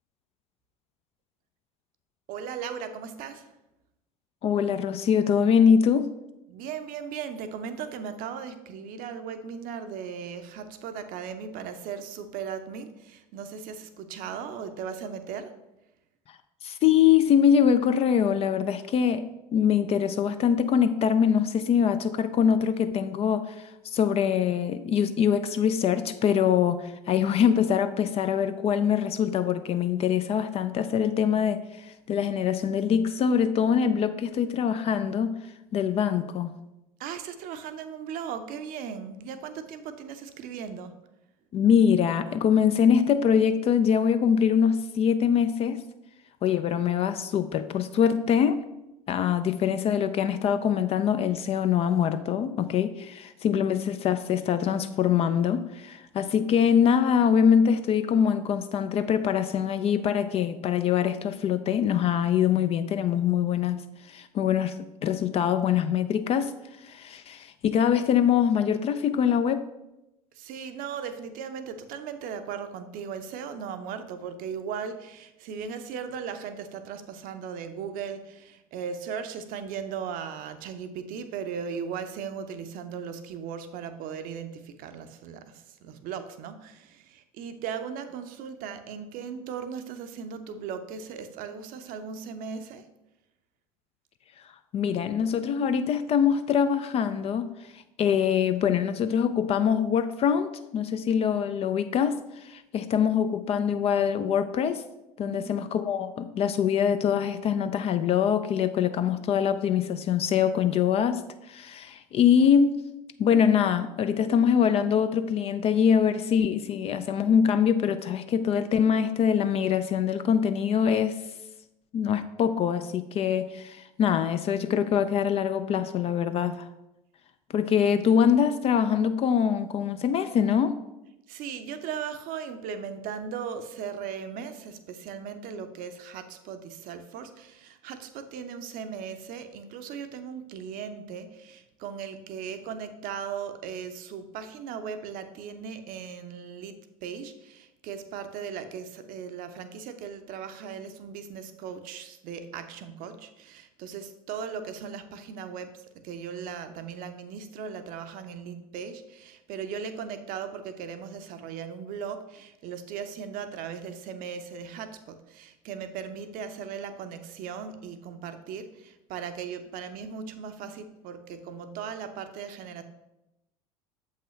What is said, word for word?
Hola Laura, ¿cómo estás? Hola Rocío, ¿todo bien? ¿Y tú? Bien, bien, bien. Te comento que me acabo de escribir al webinar de HubSpot Academy para ser Super Admin. No sé si has escuchado o te vas a meter. Sí, sí me llegó el correo. La verdad es que me interesó bastante conectarme. No sé si me va a chocar con otro que tengo sobre U X Research, pero ahí voy a empezar a empezar a ver cuál me resulta porque me interesa bastante hacer el tema de, de la generación de leads, sobre todo en el blog que estoy trabajando del banco. Ah, estás trabajando en un blog, qué bien. ¿Ya cuánto tiempo tienes escribiendo? Mira, comencé en este proyecto, ya voy a cumplir unos siete meses. Oye, pero me va súper. Por suerte, a diferencia de lo que han estado comentando, el S E O no ha muerto, ¿ok? Simplemente se está, se está transformando. Así que nada, obviamente estoy como en constante preparación allí para que, para llevar esto a flote. Nos ha ido muy bien, tenemos muy buenas, muy buenos resultados, buenas métricas y cada vez tenemos mayor tráfico en la web. Sí, no, definitivamente, totalmente de acuerdo contigo. El S E O no ha muerto porque igual, si bien es cierto, la gente está traspasando de Google eh, Search, están yendo a ChatGPT, pero igual siguen utilizando los keywords para poder identificar las, las- los blogs, ¿no? Y te hago una consulta, ¿en qué entorno estás haciendo tu blog? ¿Es, es- ¿Usas algún C M S? Mira, nosotros ahorita estamos trabajando, eh, bueno, nosotros ocupamos Workfront, no sé si lo, lo ubicas, estamos ocupando igual WordPress, donde hacemos como la subida de todas estas notas al blog y le colocamos toda la optimización S E O con Yoast. Y bueno, nada, ahorita estamos evaluando otro cliente allí a ver si, si hacemos un cambio, pero sabes que todo el tema este de la migración del contenido es, no es poco, así que nada, eso yo creo que va a quedar a largo plazo, la verdad. Porque tú andas trabajando con, con un C M S, ¿no? Sí, yo trabajo implementando C R Ms, especialmente lo que es HubSpot y Salesforce. HubSpot tiene un C M S, incluso yo tengo un cliente con el que he conectado, eh, su página web la tiene en Leadpage, que es parte de la, que es, eh, la franquicia que él trabaja. Él es un business coach de Action Coach. Entonces, todo lo que son las páginas web que yo la, también la administro, la trabajan en Leadpage, pero yo le he conectado porque queremos desarrollar un blog. Lo estoy haciendo a través del C M S de HubSpot, que me permite hacerle la conexión y compartir para que yo, para mí es mucho más fácil porque como toda la parte de generación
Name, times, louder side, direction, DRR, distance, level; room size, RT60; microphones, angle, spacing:
voice 1, 2.3-3.5 6.5-15.5 37.0-41.0 70.3-92.9 105.2-105.7 131.3-172.8, right 7 dB, 45° right, 9 dB, 0.7 m, -38 dB
voice 2, 4.4-6.1 16.6-35.4 35.7-36.5 41.5-45.8 46.4-48.6 49.1-64.8 65.0-66.5 66.8-69.7 94.7-104.8 105.2-112.8 113.2-121.2 121.9-126.7 127.5-130.8, left 8 dB, 30° left, 11 dB, 0.4 m, -24 dB
7.4 x 5.6 x 3.2 m, 0.93 s
figure-of-eight pair, 70°, 20 cm